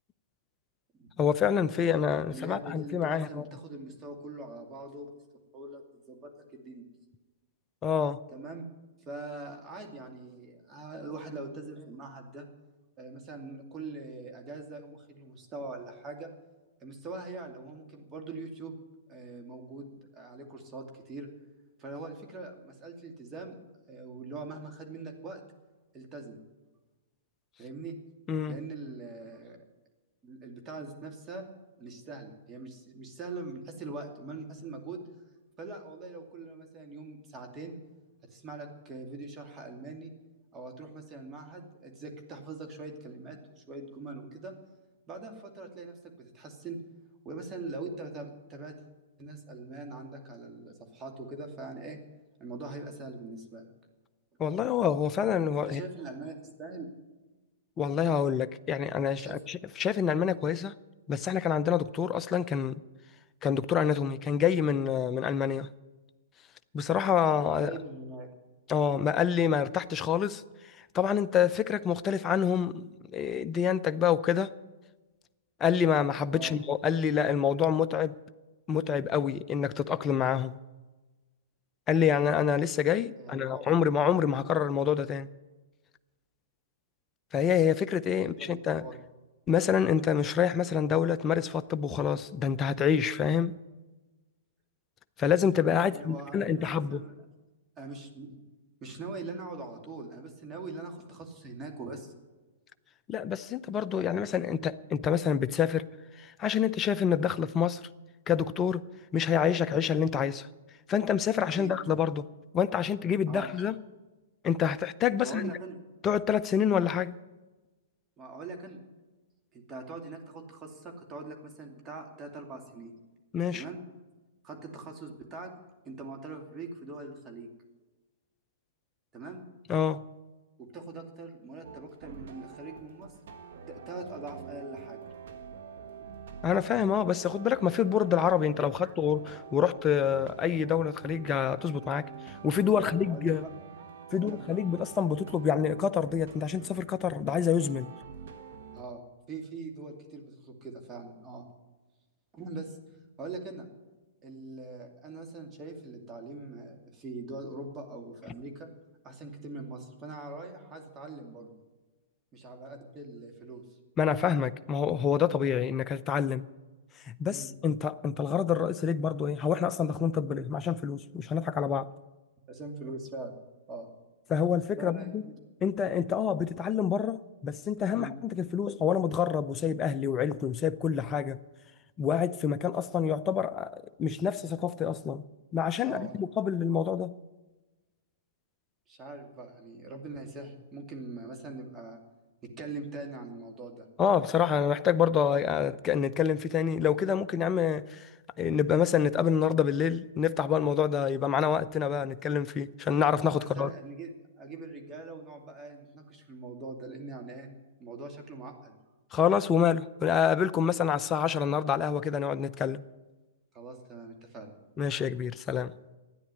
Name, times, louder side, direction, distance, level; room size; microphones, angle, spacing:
voice 1, 1.2-3.4 7.8-8.2 28.3-28.6 54.4-55.8 57.8-60.7 61.1-62.8 63.4-65.7 66.7-67.7 68.7-70.4 70.9-74.5 75.6-78.2 78.7-80.6 81.9-85.3 87.3-88.9 89.5-93.5 95.2-97.0 103.1-105.9 106.2-107.8 108.3-108.8 109.1-110.5 110.9-112.3 112.5-113.8 114.4-115.5 116.0-117.1 123.3-123.6 129.7-130.0 136.4-143.4 144.1-147.9 164.0-166.4 167.1-171.9 174.3-175.2 175.6-181.4 182.0-185.2 185.5-187.1 194.0-198.1 198.4-203.7 209.1-212.8 214.8-215.7, left 8 dB, 25° left, 0.6 m, -27 dB
voice 2, 2.3-5.1 5.5-6.9 8.3-8.7 9.1-12.5 13.0-16.3 16.8-18.8 19.1-21.3 21.8-23.6 23.9-25.4 25.9-26.4 27.6-28.0 28.4-29.6 30.2-31.5 31.8-35.0 35.6-37.8 38.2-40.1 40.5-44.5 45.1-46.8 47.2-48.7 49.2-52.0 52.4-53.7 55.7-56.9 59.2-59.4 67.5-68.3 76.3-76.6 83.1-83.6 88.2-89.0 95.8-97.1 97.8-98.5 98.8-102.1 111.6-111.8 113.3-113.5 115.2-115.8 118.2-118.8 119.5-122.9 123.5-123.8 124.4-125.5 125.8-127.5 129.1-129.4 130.6-133.1 133.7-135.0 138.8-138.9 142.7-143.5 144.1-144.6 148.7-151.4 152.3-152.8 153.2-153.7 154.2-158.7 159.0-161.6 162.3-163.6 167.3-167.5 172.5-173.4 173.7-173.9 174.8-175.3 177.9-178.1 185.8-186.1 188.9-192.0 192.4-193.9 203.3-204.1 204.4-207.5 207.8-208.8 213.5-214.5, right 3 dB, 25° right, 2.5 m, -42 dB
sound 1, 131.6-148.8, right 6 dB, 70° right, 1.4 m, -46 dB
13.0 x 9.8 x 9.6 m
hypercardioid pair, 135°, 0 cm